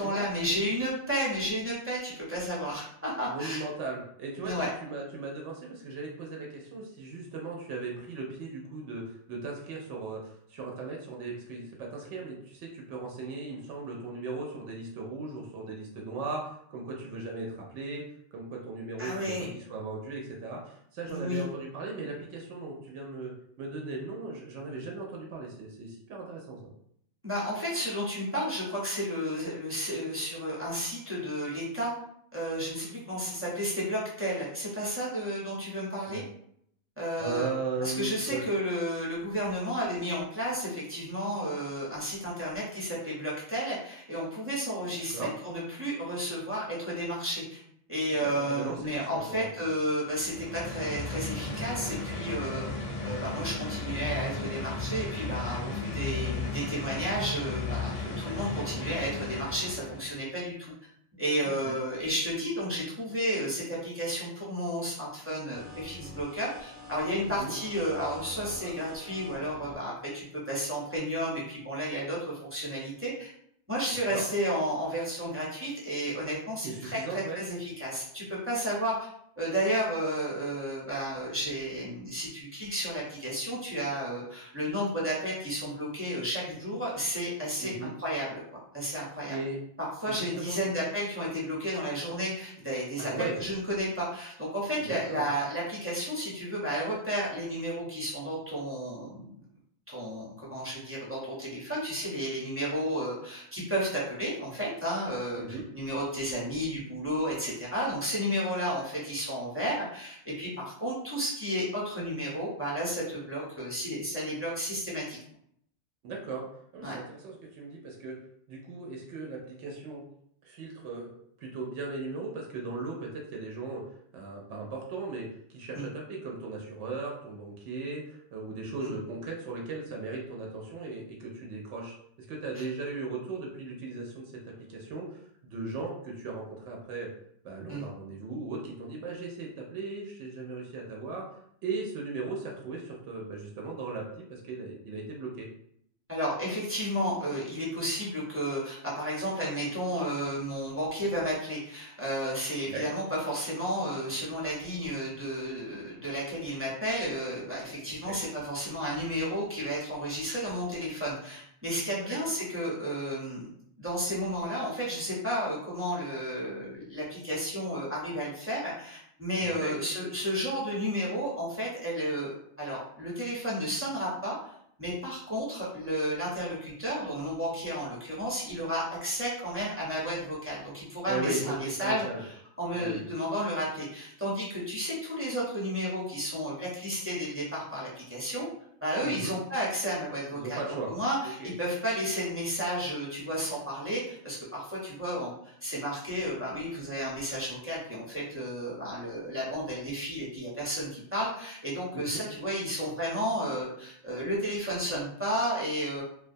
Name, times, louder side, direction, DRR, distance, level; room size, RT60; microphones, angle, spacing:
voice 1, 0.0-3.6 4.4-4.7 19.0-19.5 21.1-21.4 27.2-31.9 32.3-36.2 37.0-37.5 37.8-47.6 47.9-52.7 53.0-60.6 61.2-73.3 73.7-79.1 79.4-88.4 88.7-89.4 89.8-99.4 99.9-115.2 116.8-116.9 125.7-125.9 128.8-128.9 132.5-132.6 137.7-137.8 146.1-163.4 163.8-174.4 174.8-182.3 182.6-188.5 188.8-190.6 190.9-206.0, equal, 15° right, -7 dB, 0.6 m, -32 dB
voice 2, 3.3-4.5 4.8-18.0 18.3-26.7 36.1-36.2 37.2-38.5 45.1-45.3 48.1-49.8 61.5-61.7 67.4-67.6 73.9-74.2 76.6-77.4 87.6-87.9 89.3-89.6 90.1-90.6 93.0-93.4 94.8-95.2 105.4-105.7 116.0-116.4 116.7-118.2 118.5-120.0 120.4-121.1 121.4-123.8 124.1-131.9 132.3-137.1 137.4-141.3 141.6-145.5 152.7-152.8 158.0-158.2 162.0-162.2 169.3-169.8 181.0-182.2 182.7-183.0 189.0-189.3 190.3-190.9 191.4-191.5 201.9-202.2, right 3 dB, 85° right, -1 dB, 0.9 m, -37 dB
sound 1, 50.2-60.2, left 3 dB, 55° left, 0.5 m, -35 dB
sound 2, 65.5-69.8, left 1 dB, 55° right, 0.6 m, -46 dB
2.2 x 2.2 x 2.6 m, 0.69 s
omnidirectional pair, 1.2 m